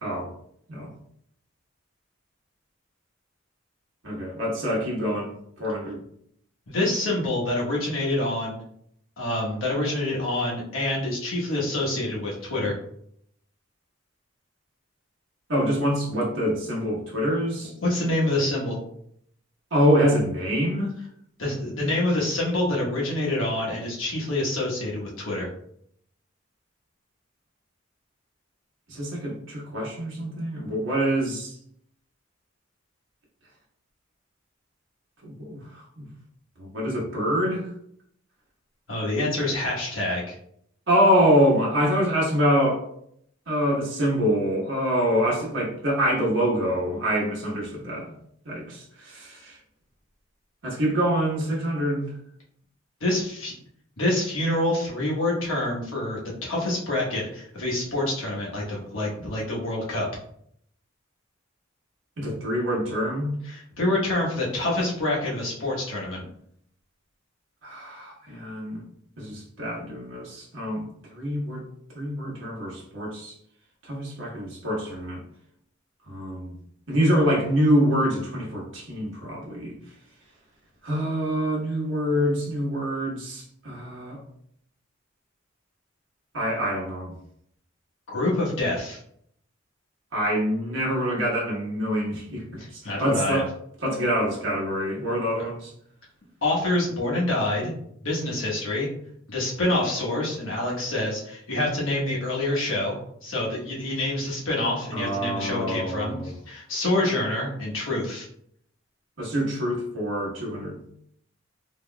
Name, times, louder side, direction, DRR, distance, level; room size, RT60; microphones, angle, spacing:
voice 1, 4.0-5.3 5.6-6.0 15.5-17.7 19.7-20.9 28.9-31.6 35.2-36.1 36.6-37.7 40.9-42.8 43.5-48.1 48.4-49.6 50.6-52.1 62.2-63.3 67.6-68.8 69.2-71.6 71.9-73.3 73.8-75.2 76.1-76.6 76.9-79.7 80.8-84.2 86.3-87.1 90.1-93.5 93.8-95.7 104.9-106.3 109.2-110.8, equal, 75° right, -5 dB, 1.1 m, -25 dB
voice 2, 6.7-8.6 9.2-12.8 17.8-18.8 21.4-25.5 38.9-40.4 53.0-53.5 54.0-60.1 63.5-66.2 88.1-89.0 92.6-93.4 96.4-97.7 98.0-98.9 99.3-108.3, left 1 dB, 85° left, -3 dB, 1.1 m, -26 dB
3.6 x 2.8 x 2.2 m, 0.68 s
head